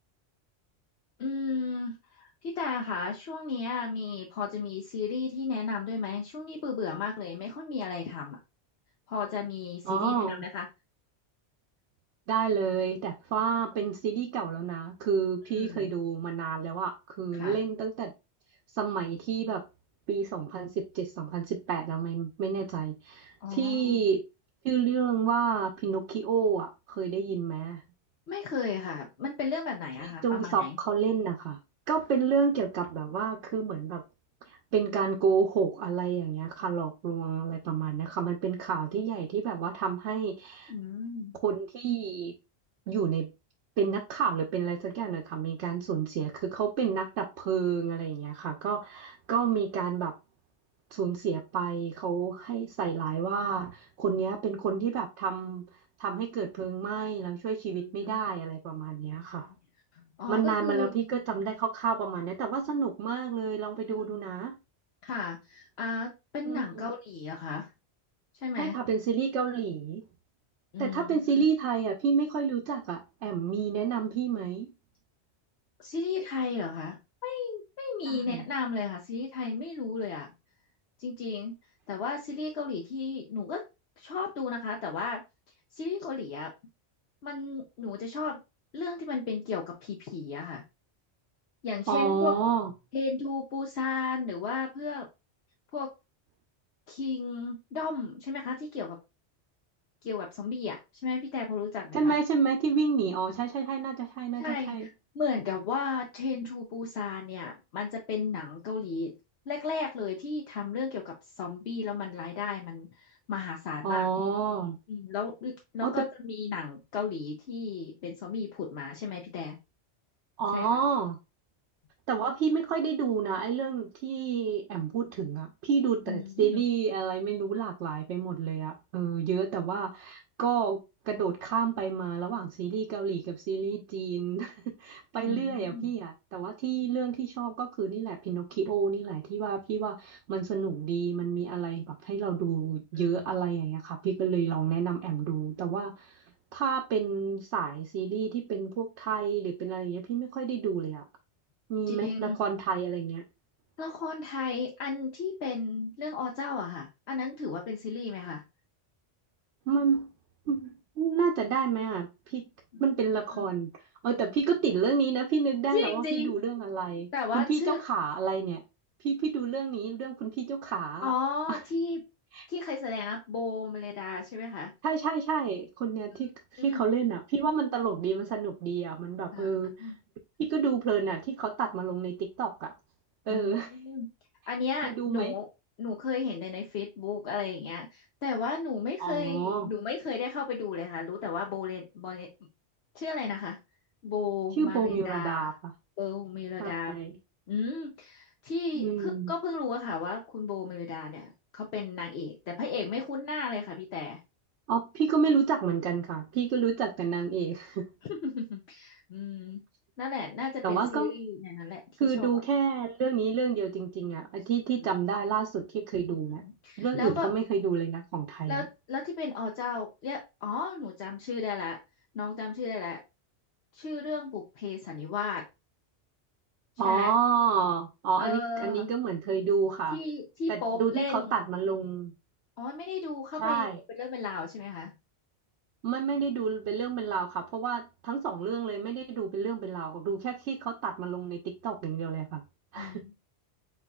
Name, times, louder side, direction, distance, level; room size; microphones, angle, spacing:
voice 1, 1.2-8.4 9.1-10.7 15.5-15.9 17.3-17.6 23.4-24.1 28.3-30.8 40.7-41.4 57.7-58.2 59.3-59.5 59.9-60.9 64.0-64.2 65.0-67.7 68.3-68.8 70.7-71.4 75.8-80.3 81.0-81.5 81.9-83.6 84.0-85.2 85.7-86.5 87.2-88.4 88.7-90.6 91.6-92.3 92.9-95.1 95.7-95.9 96.9-99.0 100.0-102.1 104.4-109.1 109.5-114.1 114.9-119.6 120.5-120.7 126.1-126.6 135.2-135.9 142.9-143.3 151.9-152.4 153.8-158.4 162.7-162.8 163.3-163.5 165.7-166.4 167.1-167.8 171.0-172.0 172.5-174.7 176.6-176.8 179.3-179.5 179.8-179.9 183.3-184.1 184.5-185.5 185.8-192.3 192.9-193.6 194.0-195.5 196.0-196.9 197.5-204.2 208.1-209.6 210.0-212.4 214.8-215.0 216.1-217.3 218.5-221.8 222.1-223.0 223.7-225.4 226.8-227.1 228.2-228.9 229.9-231.3 232.6-233.7 233.9-234.9 242.7-243.1, left 5 dB, 70° left, 0.9 m, -34 dB
voice 2, 9.8-10.4 12.3-18.1 18.7-19.6 20.1-24.2 24.6-27.8 30.0-31.6 31.9-34.0 34.5-40.7 41.4-42.3 42.9-43.3 43.8-50.1 50.9-55.6 56.0-59.5 60.3-64.6 66.5-66.9 68.6-70.0 70.8-74.7 78.0-78.4 91.9-92.7 101.9-104.9 113.8-114.8 115.8-116.1 120.4-121.2 122.1-130.8 131.1-146.2 146.5-151.0 151.7-153.2 159.7-160.1 160.5-162.5 162.8-163.7 164.0-168.6 169.0-171.1 171.5-171.6 172.3-172.4 174.8-179.9 180.4-182.7 183.3-183.7 184.8-185.3 189.0-189.7 194.6-195.7 196.6-197.2 198.7-199.3 204.7-207.9 210.6-211.1 212.0-216.4 216.8-218.6 226.8-230.0 230.5-232.1 233.4-233.8 235.8-242.4 242.7-243.0, right 6 dB, 80° right, 0.9 m, -29 dB
4.5 x 4.1 x 2.3 m
omnidirectional pair, 1.1 m